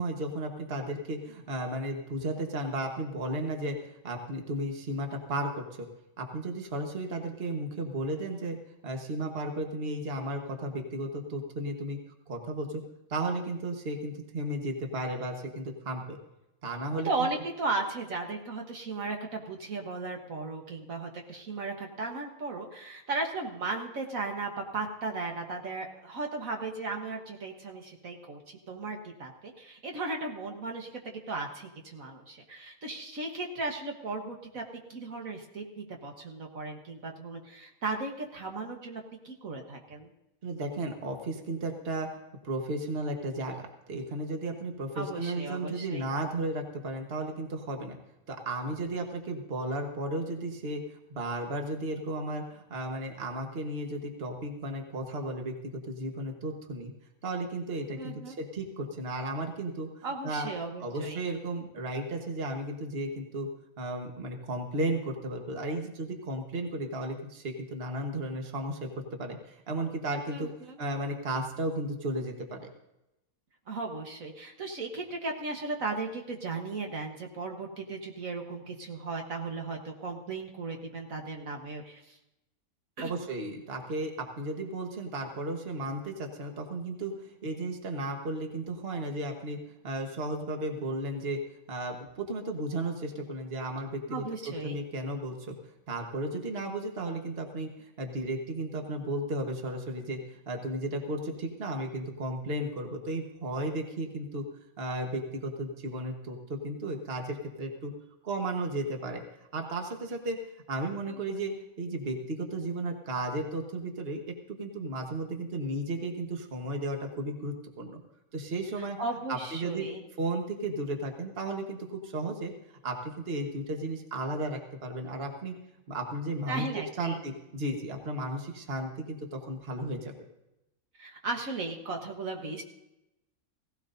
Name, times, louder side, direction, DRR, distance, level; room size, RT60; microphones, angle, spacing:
voice 1, 0.0-5.9 6.2-8.6 8.8-12.0 12.3-12.8 13.1-16.2 16.6-17.1 40.4-48.0 48.3-56.9 57.2-60.5 60.8-63.5 63.8-68.9 69.2-70.5 70.8-72.7 83.0-89.6 89.8-91.4 91.7-94.2 94.6-95.6 95.9-104.4 104.8-107.9 108.2-109.2 109.5-110.4 110.7-118.0 118.3-119.0 119.3-119.9 120.2-125.5 125.9-126.7 127.0-130.1, right 1 dB, 45° right, 3 dB, 1.5 m, -34 dB
voice 2, 17.1-34.6 34.9-40.1 45.0-46.1 58.0-58.4 60.0-61.3 70.3-70.8 73.7-82.2 83.0-83.1 94.1-94.8 119.0-120.0 126.5-127.2 131.0-132.6, right 3 dB, 70° right, 2 dB, 1.7 m, -36 dB
17.0 x 16.5 x 2.7 m, 0.90 s
omnidirectional pair, 1.5 m